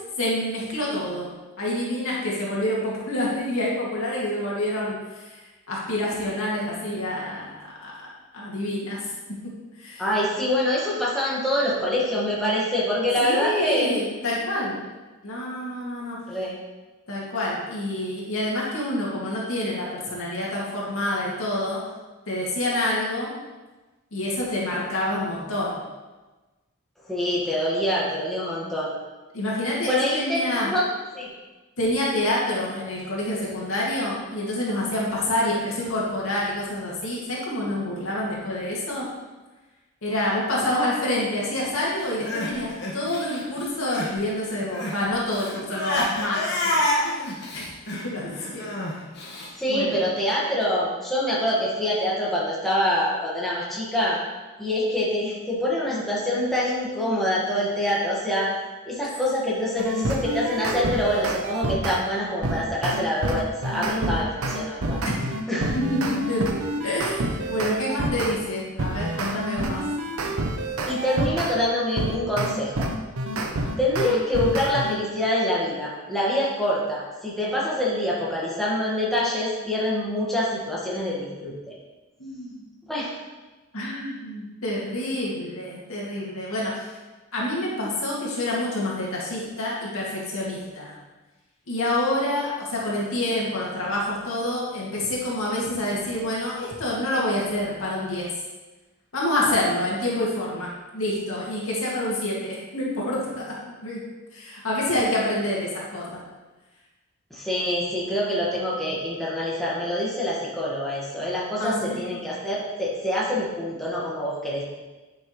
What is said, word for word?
se mezcló todo. Hay divinas que se volvieron populares y hay populares que se volvieron aspiracionales, así, a, a divinas. Ay, sí, bueno, eso pasaba en todos los colegios, me parece, porque la sí, verdad que... tal cual. No, no, no, no, no. Re. Tal cual. Y, y además que uno, como no tiene la personalidad tan formada y todo, te decían algo y eso te marcaba un montón. Sí, te dolía, te dolía un montón. Imagínate bueno, que yo tenía, sí. tenía teatro en el colegio secundario y entonces nos hacían pasar y expresión corporal y cosas así. ¿Sabes cómo nos burlaban después de eso? Era, vos pasabas al frente, hacías algo y después venías todo el curso riéndose de vos. Ah, no todo el curso, no, más. Sí, bueno. Pero teatro, yo me acuerdo que fui a teatro cuando estaba, cuando era más chica, y es que te, te pone en una situación tan incómoda todo el teatro, o sea, esas cosas que los ejercicios que te hacen hacer, pero bueno, supongo que están buenas como para sacarse la vergüenza. A mí nunca me funcionó. Bueno, ¿qué más te dice? A ver, cuéntame más. Y termino dándome un consejo. Tendrías que buscar la felicidad en la vida. La vida es corta. Si te pasas el día focalizando en detalles, pierdes muchas situaciones de disfrute. Bueno. Terrible, terrible. Bueno, a mí me pasó que yo era mucho más detallista y perfeccionista. Y ahora, o sea, con el tiempo, los trabajos, todo, empecé como a veces a decir, bueno, esto no lo voy a hacer para un diez. Vamos a hacerlo en tiempo y forma. Listo. Y que sea para un siete. No importa. A veces hay que aprender esas cosas. Sí, sí, creo que lo tengo que, que internalizar. Me lo dice la psicóloga eso. ¿eh? Las cosas ah, se tienen que hacer, se, se hacen juntos, no como vos querés.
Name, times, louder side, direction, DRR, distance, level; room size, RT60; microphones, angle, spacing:
voice 1, 0.2-1.3 1.6-9.0 9.8-10.0 13.2-14.8 15.2-16.2 17.1-21.8 22.3-23.3 24.1-25.8 29.3-30.7 31.8-39.1 40.0-46.7 47.1-47.6 48.0-48.7 49.7-50.0 65.0-65.1 65.7-69.8 73.3-73.8 82.2-82.5 83.7-86.9 87.3-90.9 91.7-98.3 99.1-103.5 103.8-104.0 104.3-106.2 111.6-112.0, left 1 dB, 80° left, -5 dB, 2.2 m, -27 dB
voice 2, 10.0-13.9 16.3-16.6 27.1-28.9 29.8-30.8 31.1-31.3 49.6-54.2 54.6-58.5 58.8-65.0 65.5-65.7 70.9-72.9 73.8-81.8 82.9-83.1 107.3-114.6, left 1 dB, ahead, -7 dB, 1.6 m, -25 dB
Crying sobbing, 42.0-44.2 44.4-49.5, left 1 dB, 55° left, 1.6 m, -28 dB
sound 1, 59.8-62.0 62.4-68.4 68.8-71.5 72.0-75.0, right 1 dB, 90° right, 0.8 m, -28 dB
9.2 x 6.4 x 3.2 m, 1.2 s
head